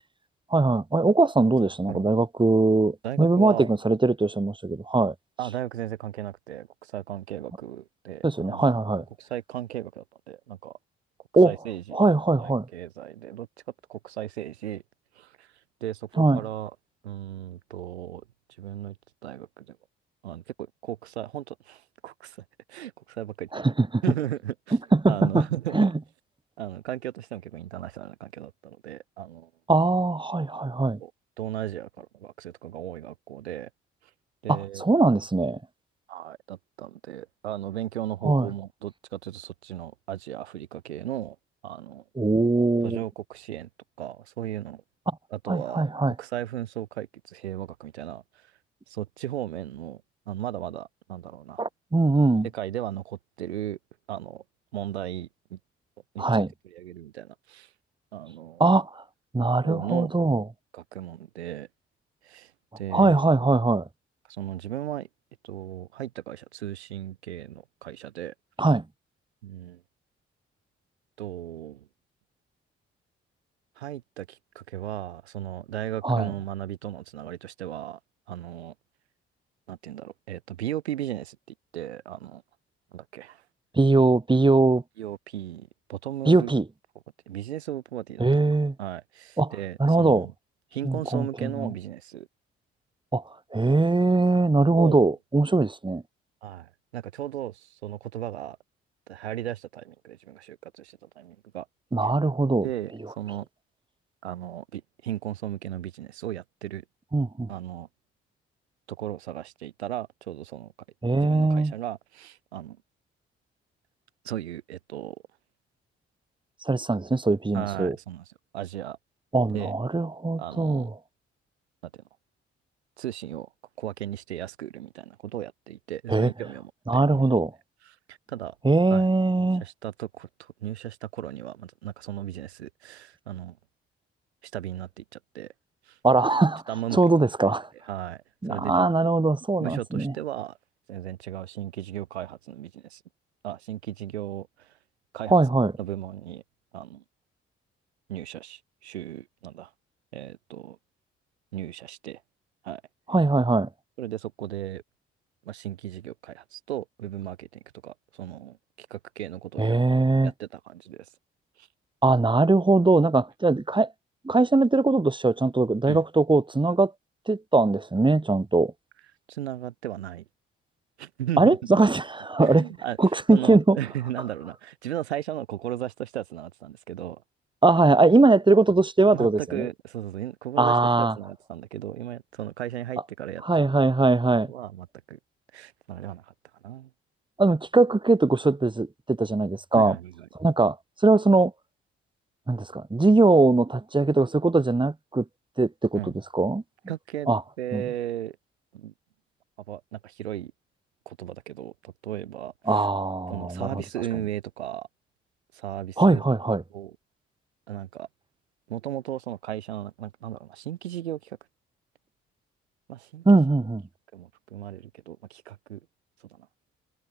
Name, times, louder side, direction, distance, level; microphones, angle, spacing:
voice 1, 0.5-5.1 8.2-9.0 11.4-11.5 11.9-12.7 16.2-16.4 23.5-24.0 24.9-25.5 25.7-25.9 29.7-31.0 34.5-35.6 38.2-38.5 42.2-43.0 45.5-46.1 51.6-52.5 56.2-56.5 58.6-59.0 59.3-60.4 62.9-63.9 68.6-68.8 76.0-76.3 83.7-84.8 86.2-86.6 88.2-88.7 89.4-89.5 89.8-90.3 90.8-91.7 93.1-93.2 93.5-96.0 101.9-102.7 107.1-107.5 111.0-111.7 116.6-118.0 119.3-120.9 126.1-126.3 126.9-127.5 128.6-129.6 136.0-136.6 136.9-137.7 138.4-140.1 145.3-145.7 153.1-153.7 159.6-160.3 162.0-163.9 164.2-166.9 167.3-168.7 171.4-172.6 173.0-173.8 177.6-179.6 180.6-181.1 183.4-184.5 187.4-190.0 190.4-190.8 191.0-191.5 192.5-195.2 195.6-196.0 196.3-196.6 197.3-197.4 197.7-197.8 202.7-203.8 206.0-206.6 213.2-213.8, right 3 dB, 15° right, 1.5 m, -21 dB
voice 2, 3.0-3.7 5.4-8.6 9.2-10.7 11.4-11.8 12.4-13.5 13.9-14.8 15.1-15.5 15.8-16.7 17.0-18.2 18.6-19.0 19.2-19.8 20.2-22.4 22.7-23.6 24.0-24.8 25.1-25.9 26.6-29.5 31.0-31.1 31.4-33.7 34.4-34.8 36.1-41.4 41.6-42.0 42.8-43.7 44.0-44.8 45.3-48.5 48.9-50.0 50.3-51.6 52.5-53.8 54.1-54.4 54.7-55.6 56.1-57.7 58.1-58.6 59.6-60.1 60.7-61.7 62.2-62.5 62.8-63.2 64.3-65.1 65.4-68.3 69.4-69.8 71.2-71.9 73.8-78.0 78.3-78.7 79.7-81.4 81.7-82.4 82.9-83.4 85.0-86.5 87.3-88.5 88.8-90.3 90.7-92.3 94.7-95.0 96.4-98.6 99.1-101.7 102.5-103.4 104.2-106.8 107.5-107.9 108.9-110.7 111.2-112.8 114.2-115.2 117.5-118.2 118.5-119.0 119.5-119.7 120.4-120.9 123.0-123.5 123.8-127.2 128.1-128.5 128.9-129.1 129.4-133.6 134.4-135.0 135.3-135.5 135.9-136.0 136.7-137.0 137.9-138.2 138.5-138.9 139.6-140.6 140.9-143.0 143.4-144.7 145.1-145.4 145.8-146.4 146.7-147.0 148.1-149.7 150.1-150.8 151.5-152.2 152.6-152.8 154.0-154.8 155.4-159.9 160.2-161.1 161.6-161.7 165.9-166.0 169.3-170.2 171.0-171.6 172.4-173.0 173.3-177.2 179.1-183.4 184.3-185.2 185.5-186.3 186.6-186.9 189.7-190.3 195.9-196.1 196.9-197.3 197.6-198.4 198.7-198.9 199.7-200.5 201.0-202.9 203.3-204.9 205.5-206.2 206.7-207.0 207.7-208.1 208.7-211.4 212.9-213.2 214.1-215.8 216.4-216.5, right 12 dB, 85° right, 5.0 m, -36 dB
hypercardioid pair, 45°, 32 cm